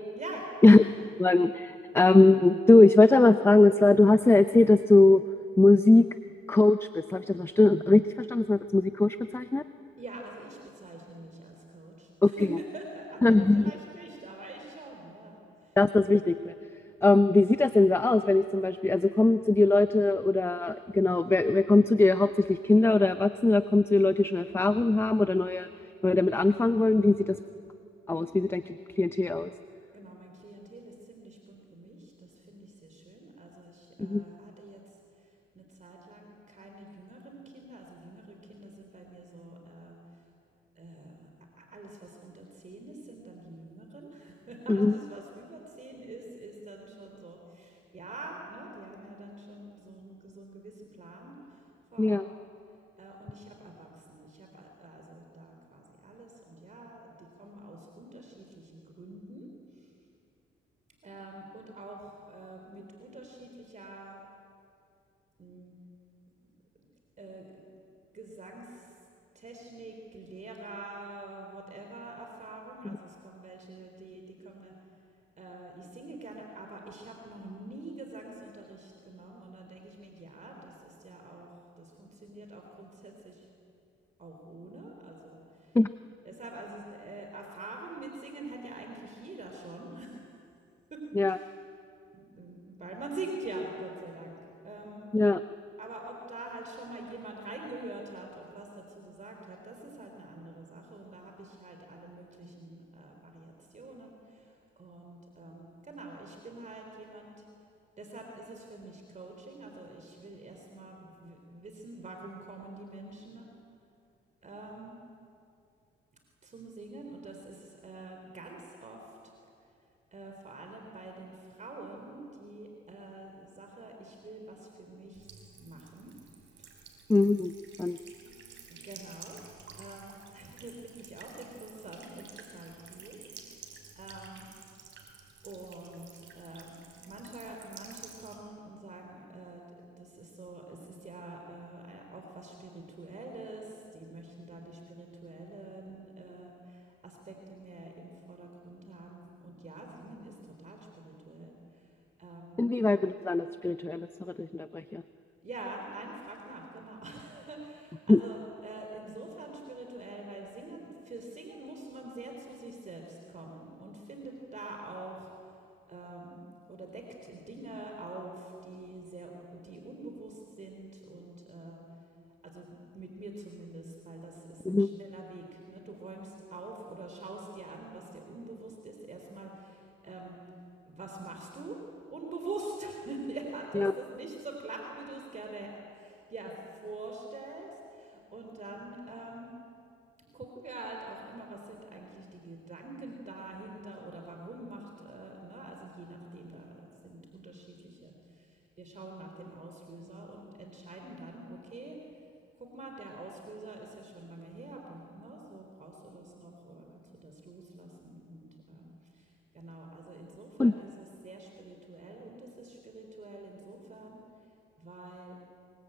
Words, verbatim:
Mann. Ähm, du, ich wollte mal fragen, und zwar, du hast ja erzählt, dass du Musikcoach bist. Habe ich das verstanden, richtig verstanden, dass man das als Musikcoach bezeichnet? Ja, also ich bezeichne mich als Coach. Okay. Andere vielleicht nicht, aber ich schon. Ja. Das ist das Wichtigste. Ähm, wie sieht das denn so aus, wenn ich zum Beispiel, also kommen zu dir Leute oder genau, wer, wer kommt zu dir, hauptsächlich Kinder oder Erwachsene, oder kommen zu dir Leute, die schon Erfahrung haben oder neue, neue damit anfangen wollen? Wie sieht das aus? Wie sieht dein Klientel aus? Genau, mein Klientel ist ziemlich bunt gemischt, das finde ich sehr schön. Also ich Mhm. äh, hatte jetzt eine Zeit lang keine jüngeren Kinder, also jüngere Kinder sind bei mir so, äh, äh, alles was unter zehn ist, sind dann die jüngeren. Mhm. Alles was über zehn ist, ist dann schon so, ja, ne, die haben ja dann schon so, einen- so einen gewissen Plan vor Ja. Augen. Äh, und ich habe Erwachsene. Ich habe äh, also da quasi alles und ja, die kommen aus unterschiedlichen Gründen ähm, und auch äh, mit unterschiedlicher mh, äh, Gesangstechnik, Lehrer, whatever Erfahrung. Also es kommen welche, die, die kommen, äh, ich singe gerne, aber ich habe noch nie Gesangsunterricht genommen. Und dann denke ich mir, ja, das ist ja auch, das funktioniert auch grundsätzlich auch ohne. Also deshalb, also äh, Erfahrung mit Singen hat ja eigentlich jeder schon. Ja. Weil man singt ja, Gott sei Dank. Ähm, Ja. aber ob da halt schon mal jemand reingehört hat und was dazu gesagt hat, das ist halt eine andere Sache. Und da habe ich halt alle möglichen äh, Variationen. Und ähm, genau, ich bin halt jemand, deshalb ist es für mich Coaching. Also ich will erstmal w- wissen, warum kommen die Menschen ähm, zum Singen. Und das ist äh, ganz oft äh, vor allem bei den Frauen die äh, Sache, ich will was für mich machen. Mhm. Spannend. Genau. Äh, das finde ich auch interessant und total cool. Ähm, und äh, manche, manche kommen und sagen, äh, das ist so, es ist ja äh, auch was Spirituelles, die möchten da die spirituellen äh, Aspekte mehr im Vordergrund haben. Und ja, Singen ist total spirituell. Ähm, Inwieweit würdest du sagen, dass es spirituell ist? Sorry, dass ich unterbreche. ja, nein, frag nach, genau. Also äh, insofern spirituell, weil Singen, für Singen muss man sehr zu sich selbst kommen und findet da auch ähm, oder deckt Dinge auf, die sehr die unbewusst sind und äh, also mit mir zumindest, weil das ist ein Mhm. schneller Weg. Ne? Du räumst auf oder schaust dir an, was dir unbewusst ist. Erstmal, ähm, was machst du unbewusst? Ja, Ja. das ist nicht so glatt, wie du es gerne dir vorstellst. Und dann ähm, gucken wir halt auch immer, was sind eigentlich die Gedanken dahinter oder warum macht, äh, ne? Also je nachdem, da sind unterschiedliche. Wir schauen nach dem Auslöser und entscheiden dann, okay, guck mal, der Auslöser ist ja schon lange her, ne? So brauchst du das noch oder kannst du das loslassen? Und ähm, genau, also insofern Und ist es sehr spirituell und es ist spirituell insofern, weil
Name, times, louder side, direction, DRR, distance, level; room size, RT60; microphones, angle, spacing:
voice 1, 0.2-0.5 10.0-15.8 29.9-34.8 35.2-40.0 40.8-41.3 41.6-51.6 51.9-52.5 53.0-59.5 59.8-59.9 61.0-64.2 65.4-65.7 66.8-66.9 67.2-67.7 68.1-68.8 69.3-74.8 75.4-81.5 81.8-83.4 84.2-85.8 86.2-90.3 90.9-91.0 91.3-91.5 92.1-94.4 94.6-95.1 95.8-104.5 104.8-107.5 108.0-113.5 114.4-115.0 116.4-119.3 120.1-125.3 125.5-126.1 126.6-126.7 128.7-129.4 129.7-134.5 135.4-139.6 140.0-151.5 152.2-152.6 155.4-165.6 165.9-171.8 172.4-172.7 172.9-180.4 180.9-181.8 182.1-189.5 190.3-202.0 202.6-209.3 209.5-214.2 214.8-215.4, right 2 dB, 40° right, 3 dB, 3.8 m, -45 dB
voice 2, 1.2-5.2 5.6-6.1 6.5-9.6 12.2-12.6 13.2-13.7 15.8-16.5 17.0-25.7 26.0-27.4 28.1-29.5 34.0-34.2 44.7-44.9 52.0-52.3 85.7-85.9 91.1-91.4 95.1-95.4 127.1-127.5 127.8-128.0 152.6-155.0 158.1-158.2 174.6-174.9 183.8-183.9 210.6-210.7, left 2 dB, 10° left, 10 dB, 0.7 m, -21 dB
Buzz / Water tap faucet / Trickle dribble, 125.1-138.3, right 6 dB, 65° right, 4.8 m, -52 dB
24.0 x 22.5 x 8.9 m, 2.6 s
cardioid pair, 90°, 20 cm